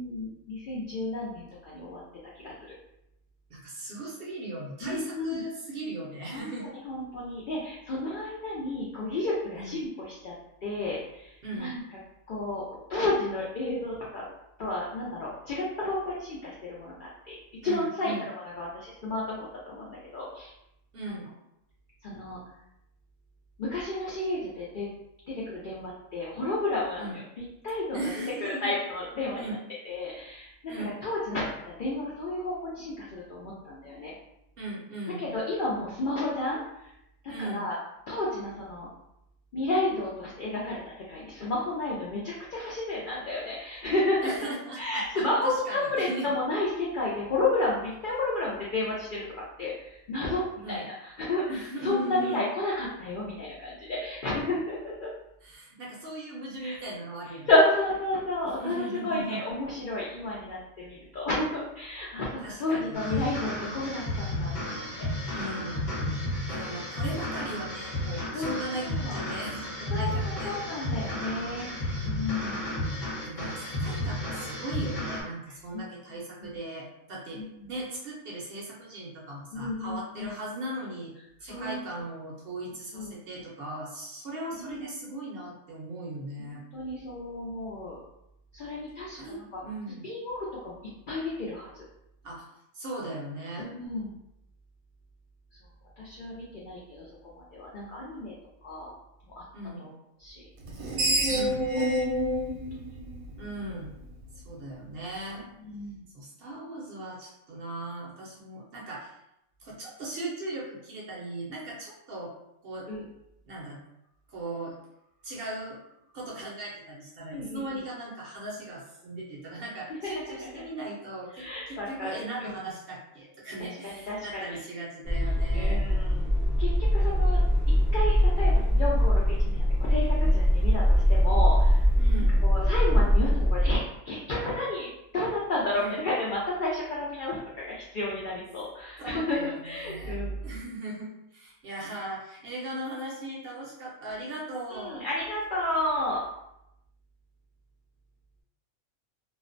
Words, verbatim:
にせんじゅう何年とかに終わってた気がする。なんかすごすぎるよね。大うん。作すぎるよね。本当に本当に。で、その間にこう技術が進歩しちゃって、うん。なんかこう、当時の映像とかとは、なんだろう、違った方向に進化してるものがあって、一うん。番最たるうん。ものが私スマートフォンだと思うんだけど、うん。あの、その、昔のシリーズでで出てくる電話ってホログラムなうん。のよ。立体像が出てくるタイプの電話になっうん。てて、だからうん。当時の人たちは電話がそういう方向に進化すると思ったんだよね。うん。うん。だけど今もうスマホじゃん。だうん。から当時のその未来像として描かれた世界にスマホないのめちゃくちゃ不自然なんだよね。スマホも確かに。タブレットもない世界でホログラム、立体ホログラムで電話してるとかって謎みたいな。うん。そんな未来来なかったよみたいな感じで。なんかそういう矛盾みたいなのはあるよね。そうそうそうそう。それすごいね、面白い。今になってみると。あ、そっか、当時確かにな。の未来像ってこうだったんだと思って。うん。いやでもこればかりはね、もううん、しょうがないことはね、ないからね。そうなんだよね。うん。でも世界観がすごいよね。なんかそんだけ対策で。だってね、作ってる制作陣とかもうさ、変わってるん。はずなのに、世界そう。観を統一させうん。てとか、それはそれですごいなって思うよね。本当にそう思う。それに確あれ、かなんか、スうん。ピンオフとかもいっぱい出てるはず。あ、そうだよね。うん。そう、私は見てないけどそこまでは。なんかアニメとかもあっうん。たと思うし。うん。本当に。うん。そうだよね。うん。そう、スター・ウォーズはちょっとな、私も、なんか、こうちょっと集中力切れたり、なんかちょっと、こう、うん。なんだ、こう、違うこと考えてたりしたらいつの間にうんうんうん。かなんか話が進んでてとか、なんか集中してみないと、け結局、え、わかる。何の話だっけとかね、確かになったり確かに。しがちだようね。ん。結局その、一回例えばよん、ご、ろく、いち、に、さんってこう制作順に見たとしても、なんかうん。こう最後まで見ようところで、え、結局何どうなったんだろうみたいな感じでまた最初から見直すとかが必要になりそう。そうだようね。ん。いやー、映画の話楽しかった。ありがとうん、う。ありがとう。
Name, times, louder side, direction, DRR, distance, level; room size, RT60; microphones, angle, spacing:
voice 1, 0.0-2.0 2.3-2.5 4.8-5.4 6.2-10.3 10.6-11.8 12.3-14.2 14.6-17.3 17.6-20.5 21.1-21.2 22.0-22.4 23.6-24.9 25.3-28.0 28.6-29.5 29.8-34.1 35.2-36.9 37.2-37.8 38.1-38.9 39.5-55.1 56.6-56.8 57.5-65.4 68.1-69.2 69.9-72.7 75.5-75.8 76.4-76.6 77.4-77.7 79.5-80.3 81.4-81.8 82.9-83.1 84.5-84.8 86.4-88.0 88.5-89.6 90.0-90.8 91.1-91.8 93.6-94.1 96.0-97.1 97.4-98.3 98.6-98.9 99.4-99.5 99.8-99.9 100.2-100.5 101.7-101.9 105.6-106.0 112.9-113.0 117.3-117.7 119.9-120.6 121.3-122.5 123.6-124.4 125.5-126.3 126.6-127.4 127.7-131.9 132.2-140.6 144.7-146.2, left 2 dB, 85° left, -5 dB, 0.4 m, -32 dB
voice 2, 3.5-6.7 9.5-9.8 11.4-11.7 17.6-18.3 20.9-21.3 27.0-27.2 27.9-28.7 29.4-29.6 30.7-31.0 34.6-35.3 37.3-37.7 44.2-46.3 50.6-50.9 51.5-52.4 55.4-57.5 58.4-59.4 62.4-63.4 65.3-65.9 66.5-70.5 73.2-77.4 77.7-81.1 81.4-86.6 89.1-90.1 92.2-92.4 92.7-93.7 99.5-99.9 101.3-101.7 103.4-103.9 104.4-105.5 106.1-109.1 109.6-112.3 112.6-112.9 113.5-113.8 114.3-114.8 115.2-115.8 116.1-125.9 132.0-132.4 135.7-136.0 139.0-140.2 140.4-145.0, right 1 dB, 60° right, -4 dB, 0.6 m, -38 dB
sound 1, 62.9-75.2, left 1 dB, 50° left, 1.0 m, -32 dB
Screech, 100.6-103.9, equal, 80° right, 1.0 m, -28 dB
sound 2, 125.1-133.8, equal, 5° right, 0.5 m, -22 dB
2.5 x 2.1 x 2.4 m, 0.83 s
omnidirectional pair, 1.4 m